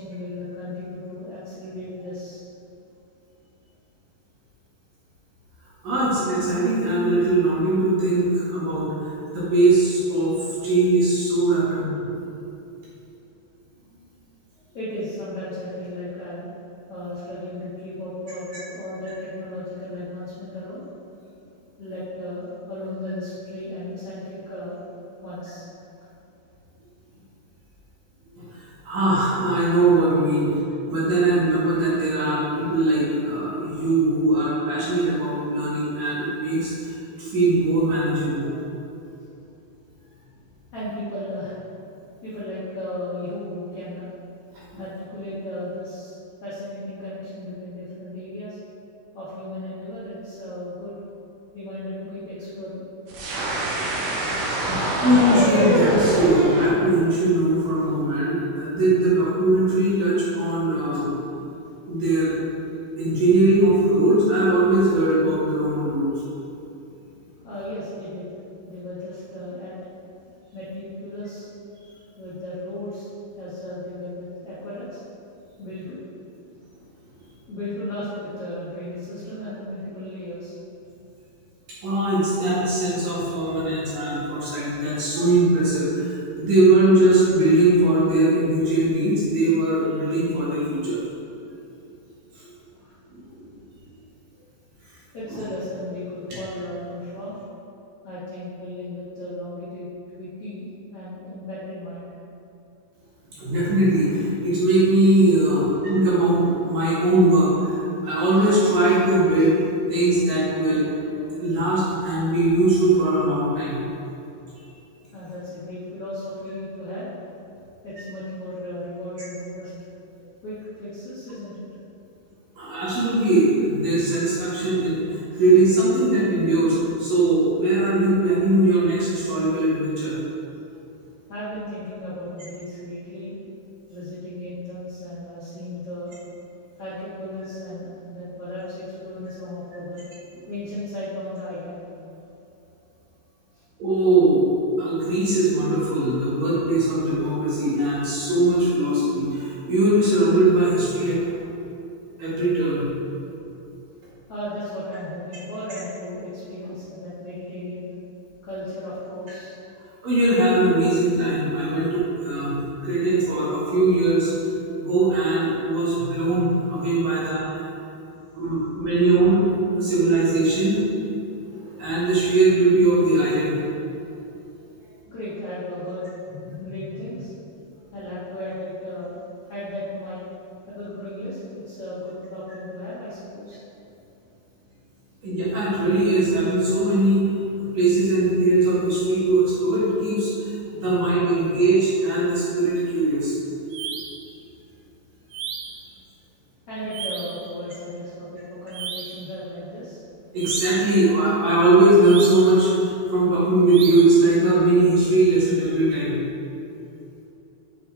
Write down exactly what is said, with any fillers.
will continue to accelerate this. Ah, it's exciting and a little daunting to think about. The pace of change is so rapid. It is sometimes I feel like I'm uh, struggling to keep up uh, with all the technological advancement alone, let uh, alone the history and scientific uh, ones. Ah, I know what you mean. But then I remember that there are people like uh, you who are passionate about learning and it makes it feel more manageable. And people, uh, people like uh, you who can uh, articulate uh, this fascinating connection between different areas of human endeavor. It's a good reminder to keep exploring. I guess so. I have to let you know for a moment. Uh, did the documentary touch on um, their engineering of roads? I've always heard about the Roman roads. Uh, yes, they did. They were just uh, as meticulous with the roads as uh, they were with aqueducts, built to, built to last with uh, drainage system and multiple layers. Ah, it's that sense of permanence and foresight that's so impressive. They weren't just building for their immediate needs, they were building for their future. It's a lesson we could all uh, learn from. I think building with uh, longevity and impact in mind. Definitely. It's make me uh, think about my own work. I always try to build things that will last and be useful for a long time. Uh, that's a great philosophy to have. It's much more uh, rewarding than just quick fixes, isn't it? Absolutely, there's satisfaction in creating something that endures. So, where are you planning your next historical adventure? I've been thinking about Greece lately, visiting Athens and uh, seeing the Acropolis, and then perhaps exploring some of the ancient site on the island. Oh, uh, Greece is wonderful, the birthplace of democracy and so much philosophy. You will be surrounded by history at every turn. Uh, that's what I'm hoping for, and to experience that Mediterranean culture, of course. Oh, you'll have an amazing time. I went to uh, Crete for a few years ago and was blown away by the mm, Minoan civilization and the sheer beauty of the island. Great, I've uh, heard great things. I'll have to add it, uh, add that to my ever-growing list. It's a good problem to have, I suppose. Yeah, it really is. Having so many places and periods of history to explore, it keeps the mind engaged and the spirit curious. And it uh, provides a nice topic for conversations uh, like this. Exactly. I, I always learn so much from talking with you. It's like a mini history lesson every time.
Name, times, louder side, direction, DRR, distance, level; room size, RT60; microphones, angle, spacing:
voice 1, 0.0-2.4 14.7-16.5 16.9-20.8 21.8-24.8 25.2-25.6 40.1-40.2 40.7-41.6 42.2-44.1 44.8-46.1 46.4-48.6 49.1-50.9 51.5-52.8 67.4-68.3 68.6-69.7 70.0-70.1 70.5-71.5 72.2-73.1 73.4-75.0 75.6-76.0 77.5-80.5 92.7-93.0 95.1-97.4 98.0-102.1 115.1-117.1 117.8-119.7 120.4-121.6 131.3-133.3 133.9-136.1 136.8-140.0 140.5-141.8 143.5-143.6 154.3-157.9 158.4-159.5 168.0-168.4 174.8-177.3 177.9-179.2 179.5-180.2 180.7-183.6 191.4-191.5 196.7-200.0, left 1 dB, 75° left, -11 dB, 1.3 m, -35 dB
voice 2, 5.8-11.9 28.3-28.6 28.8-30.5 30.9-38.5 54.3-54.4 54.7-61.1 61.9-62.3 63.0-66.1 81.8-91.0 92.4-92.5 93.1-93.5 95.3-95.4 103.3-113.8 122.6-130.2 143.8-144.4 144.8-151.4 152.2-152.9 160.0-162.6 162.8-164.3 164.8-167.6 168.3-169.5 169.8-170.8 171.8-173.6 185.2-187.2 187.6-190.5 190.8-193.4 200.3-202.7 203.1-206.2, right 2 dB, 55° right, -9 dB, 3.0 m, -20 dB
sound 1, 53.1-56.7, right 1 dB, 70° right, 3.2 m, -23 dB
sound 2, 193.7-194.3 195.3-195.9 196.9-197.5 198.7-199.3 200.4-200.9 202.0-202.6 203.7-204.3, right 7 dB, 90° right, 2.4 m, -33 dB
8.0 x 5.2 x 4.9 m, 2.8 s
omnidirectional pair, 5.5 m